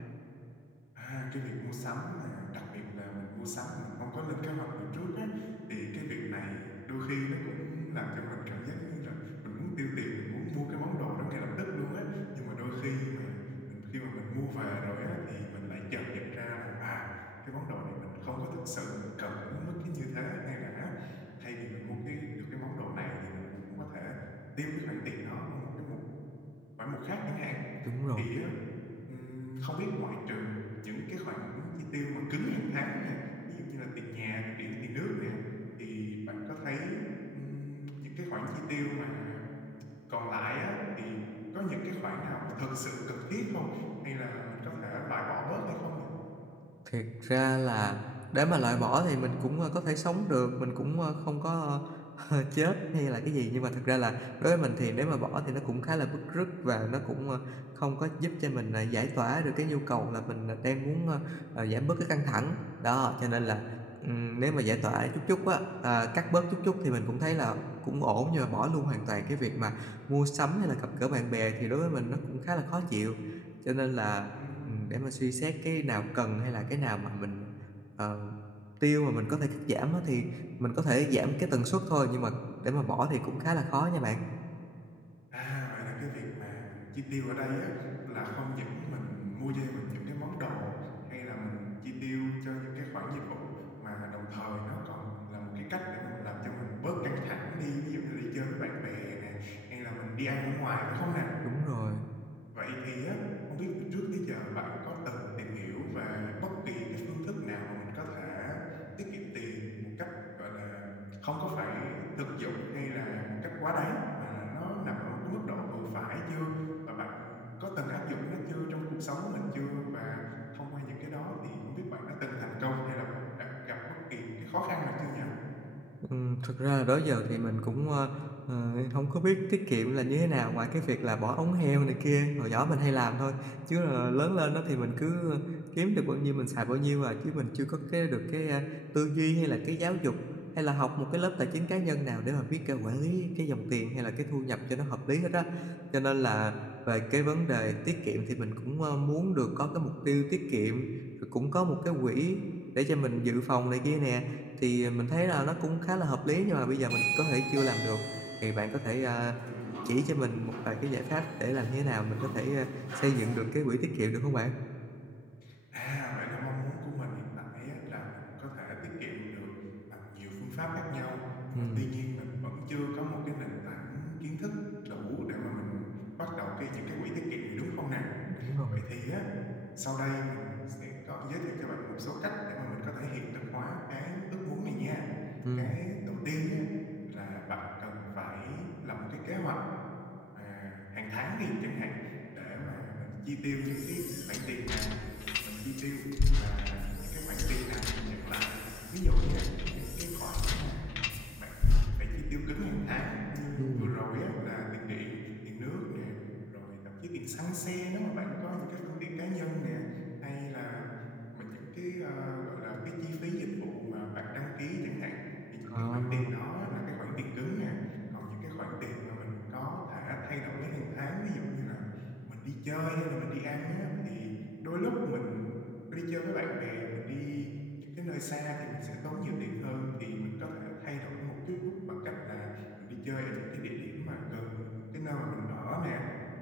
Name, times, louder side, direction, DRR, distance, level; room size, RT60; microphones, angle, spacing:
voice 1, 1.0-13.4 13.7-17.0 17.5-24.1 24.6-26.0 26.8-27.6 28.1-28.5 29.1-33.2 33.5-35.4 35.8-37.0 37.3-39.4 40.1-41.2 41.5-46.1 74.3-75.0 85.3-90.7 91.0-101.3 102.5-103.2 103.5-108.6 109.0-110.1 110.4-111.0 111.2-120.2 120.5-125.3 165.4-169.5 169.9-171.2 171.5-174.5 174.8-175.9 176.2-178.1 178.4-179.3 179.8-185.0 185.5-186.7 187.1-189.6 190.3-194.9 195.4-196.0 196.3-198.6 198.9-199.4 199.7-201.1 201.4-205.2 205.4-206.1 206.5-209.8 210.2-210.9 211.3-215.2 215.5-217.8 218.1-221.8 222.3-224.3 224.6-225.5 225.9-227.5 227.8-236.0, left 1 dB, 50° left, -4 dB, 3.6 m, -38 dB
voice 2, 27.9-28.3 46.9-48.0 48.3-63.6 64.0-74.3 74.7-77.5 78.0-78.3 78.8-82.3 82.6-84.2 101.4-102.0 126.0-140.2 140.6-146.5 146.9-150.9 151.3-152.4 152.8-158.0 158.4-159.4 159.9-164.5 171.5-171.9 178.3-178.9 185.4-185.8 203.6-204.0 215.7-216.2, right 1 dB, 15° right, 8 dB, 0.5 m, -31 dB
sound 1, 156.8-163.4, right 5 dB, 80° right, 1.7 m, -39 dB
sound 2, 193.5-195.8 196.1-201.2 201.6-202.3, left 3 dB, 70° left, 0.5 m, -30 dB
26.0 x 12.5 x 2.5 m, 2.6 s
head